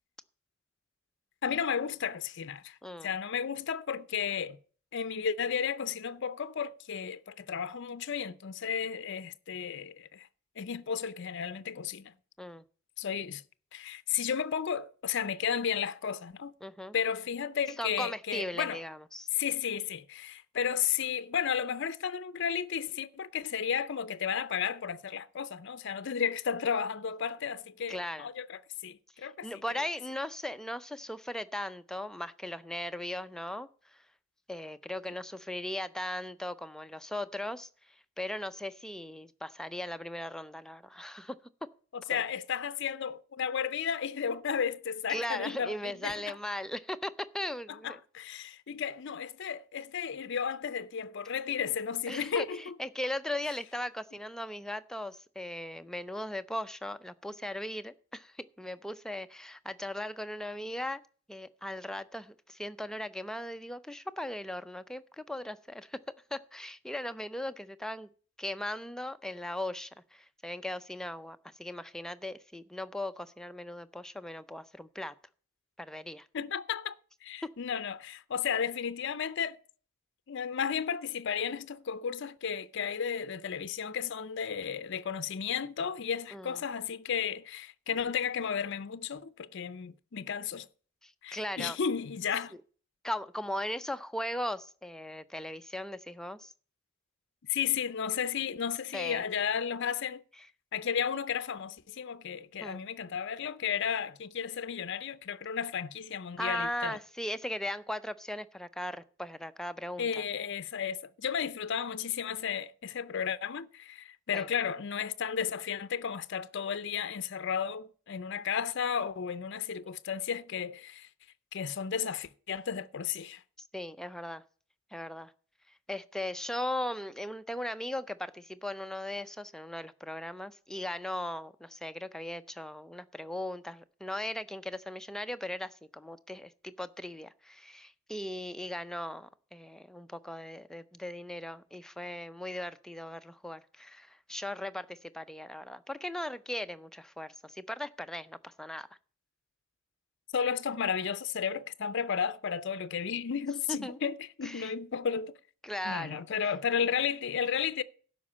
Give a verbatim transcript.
A mí no me gusta cocinar. O Mm, sea, no me gusta porque en mi vida diaria cocino poco porque, porque trabajo mucho y entonces este, es mi esposo el que generalmente cocina. mm, Soy, si yo me pongo, o sea, me quedan bien las cosas, ¿no? ujú. Pero fíjate Son que, que, comestibles, bueno, digamos. sí, sí, sí. Pero sí, bueno, a lo mejor estando en un reality sí, porque sería como que te van a pagar por hacer las cosas, ¿no? O sea, no tendría que estar trabajando aparte, así que no, Claro. yo creo que sí, creo que No, sí, por creo que ahí sí. no se, no se sufre tanto, más que los nervios, ¿no? Eh, creo que no sufriría tanto como en los otros, pero no sé si pasaría la primera ronda, la verdad. O sea, Porque, estás haciendo una hervida y de una vez te sacan claro, y la me sale primera. mal. Y que, no, este, este hirvió antes de tiempo, retírese, no sirve. Es que el otro día le estaba cocinando a mis gatos eh, menudos de pollo, los puse a hervir y me puse a charlar con una amiga. Eh, al rato siento olor a quemado y digo, pero yo apagué el horno, ¿qué, qué podrá hacer? Y eran los menudos que se estaban quemando en la olla, se habían quedado sin agua. Así que imagínate, si no puedo cocinar menudo de pollo, me no puedo hacer un plato. Perdería. No, no. O sea, definitivamente, eh, más bien participaría en estos concursos que, que hay de, de televisión que son de, de conocimientos y esas Mm, cosas, así que, que no tenga que moverme mucho porque mm, me canso claro. y, y ya. Sí. Como, como en esos juegos eh, de televisión, decís vos. Sí, sí, no sé si, no sé si Sí. allá los hacen. Aquí había uno que era famosísimo, que, que a Mm. mí me encantaba verlo, que era ¿Quién quiere ser millonario? Creo que era una franquicia mundial y Ah, tal. sí, ese que te dan cuatro opciones para cada, res- pues, para cada pregunta. Eh, esa, esa. Yo me disfrutaba muchísimo ese, ese programa, pero Sí. claro, no es tan desafiante como estar todo el día encerrado en una casa o en unas circunstancias que, que son desafiantes de por sí. Sí, es verdad, es verdad. Este, yo mm, en un- tengo un amigo que participó en uno de esos, en uno de los programas, y ganó, no sé, creo que había hecho unas preguntas. No era quien quiere ser millonario, pero era así, como te- es tipo trivia. Y, y ganó eh, un poco de, de- de dinero y fue muy divertido verlo jugar. Yo reparticiparía, la verdad, porque no requiere mucho esfuerzo. Si perdés, perdés, no pasa nada. Solo estos maravillosos cerebros que están preparados para todo lo que viene, así que no importa. No, no, Claro. pero, pero el reality, el reality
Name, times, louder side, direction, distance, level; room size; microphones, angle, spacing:
voice 1, 1.4-4.6 4.9-10.3 10.6-12.1 13.0-13.4 13.7-16.5 16.9-18.8 19.3-29.5 35.1-35.2 41.9-46.4 47.7-52.7 76.3-76.9 77.2-79.6 80.3-90.7 91.2-92.6 97.5-100.2 100.7-107.0 110.0-121.1 121.5-123.4 150.3-155.3 155.8-157.8, left 7 dB, 60° left, 0.5 m, -33 dB
voice 2, 16.6-16.9 17.8-19.3 27.9-28.3 29.2-34.0 34.5-37.7 38.2-41.7 42.1-42.2 45.1-48.0 52.1-61.0 61.3-66.0 66.3-68.1 68.4-75.1 75.8-76.3 77.4-77.5 86.3-86.6 91.0-91.8 93.0-96.5 98.9-99.2 102.6-102.8 106.4-110.1 114.3-114.5 123.6-124.4 124.9-125.3 125.9-148.9 153.7-154.0 154.4-154.7 155.6-156.2, left 1 dB, 5° left, 0.4 m, -38 dB
12.5 x 5.2 x 8.5 m
head